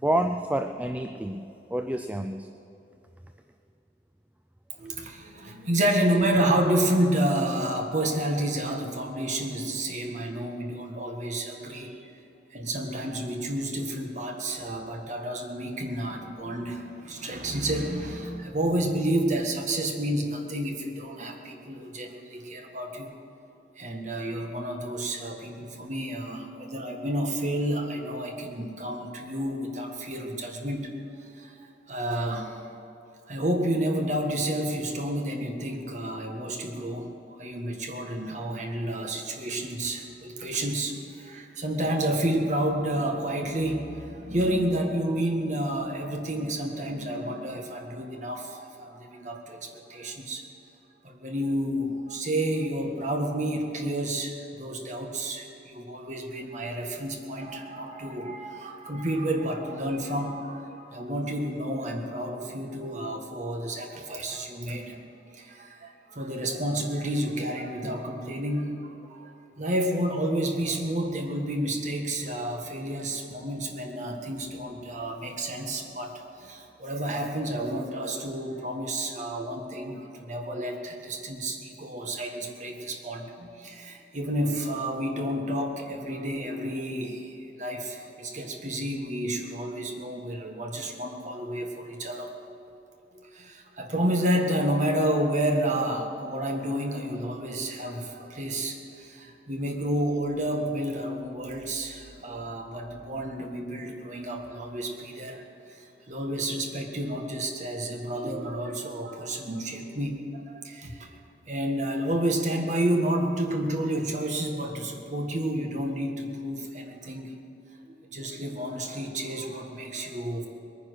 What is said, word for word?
born for anything. What do you say on this? Exactly, no matter how different uh, personalities are, the foundation is the same. I know we don't always agree, and sometimes we choose different paths, uh, but that doesn't weaken uh, the bond, it strengthens it. I've always believed that success means nothing if you don't have people who genuinely care about you, and uh, you're one of those uh, people for me. Uh, whether I win or fail, I know I can come to you without fear of judgment. Uh, I hope you never doubt yourself. You're stronger than you think. Uh, I watched you grow, how you matured, and how handle uh, situations with patience. Sometimes I feel proud uh, quietly, hearing that you mean uh, everything. Sometimes I wonder if I'm doing enough, if I'm living up to expectations. But when you say you're proud of me, it clears those doubts. You've always been my reference point, not to compete with, but to learn from. I want you to know I'm proud of you too uh, for the sacrifices you made, for the responsibilities you carried without complaining. Life won't always be smooth. There will be mistakes, uh, failures, moments when uh, things don't uh, make sense. But whatever happens, I want us to promise uh, one thing: to never let distance, ego, or silence break this bond. Even if uh, we don't talk every day, every life it gets busy, we should always know we're one- just one call away for each other. I promise that uh, no matter where uh, what I'm doing, I will always have a place. We may grow older, build our own worlds, uh, but the bond we build growing up will always be there. I'll always respect you not just as a brother, but also a person who shaped me. And I'll always stand by you, not to control your choices, but to support you. You don't need to prove anything. Just live honestly, chase what makes you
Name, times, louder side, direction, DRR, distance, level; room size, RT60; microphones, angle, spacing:
voice 1, 0.0-1.4 1.7-2.5, right 1 dB, 10° right, 6 dB, 0.4 m, -28 dB
voice 2, 4.8-11.9 12.5-23.2 23.8-31.0 31.3-31.5 31.9-32.6 33.3-37.1 37.4-50.4 51.0-65.0 65.3-69.3 69.6-76.1 76.4-92.3 93.1-105.4 105.7-111.1 111.5-117.3 117.9-120.5, right 1 dB, 40° right, 2 dB, 1.7 m, -30 dB
20.5 x 9.9 x 6.3 m, 2.8 s
head